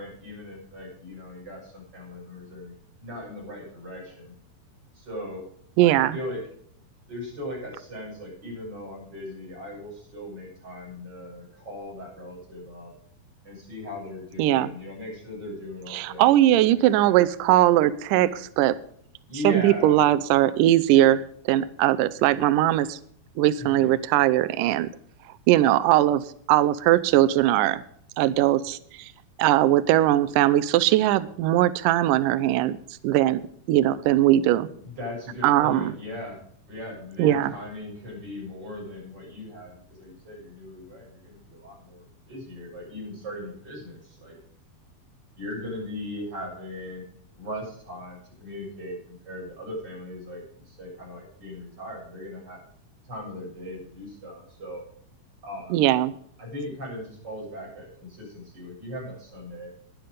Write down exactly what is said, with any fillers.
even if, like, you know, you got some family members that are not in the right direction. So yeah. I feel like there's still like a sense, like, even though I'm busy, I will still make time to call that relative up and see how they're doing. Yeah. You know, make sure they're doing Oh, okay. yeah, you can always call or text, but some Yeah. people's lives are easier than others. Like my mom is recently retired, and you know, all of all of her children are adults uh, with their own family, so she have more time on her hands than you know than we do. That's a good point. Um, Yeah, yeah. Their yeah, timing could be more than what you have because, like you said, you're newlywed. You're going to be a lot more busier. Like even starting a business, like you're going to be having less time to communicate compared to other families. Like you said, kind of like being retired, they're going to have time of their day to do stuff. So um, yeah, I think it kind of just falls back at consistency. Like you have that Sunday.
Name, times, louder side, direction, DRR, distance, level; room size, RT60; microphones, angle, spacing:
voice 1, 0.0-2.7 3.0-4.3 4.9-5.4 5.8-6.4 7.1-12.9 13.4-16.3 16.7-17.1 19.3-20.0 23.6-23.9 34.8-36.4 36.7-44.4 45.4-47.0 47.3-52.6 53.1-54.8 55.4-55.8 56.4-59.7, left 1 dB, 25° right, -3 dB, 7.8 m, -38 dB
voice 2, 5.8-6.2 14.4-14.7 15.9-18.8 19.4-23.0 23.4-24.9 25.5-26.2 26.5-27.8 28.2-29.1 29.4-32.8 33.0-33.4 33.7-34.7 35.4-35.9 37.2-37.5 55.7-56.1, right 14 dB, 90° right, 16 dB, 1.8 m, -20 dB
12.0 x 10.5 x 5.1 m, 0.64 s
omnidirectional pair, 4.5 m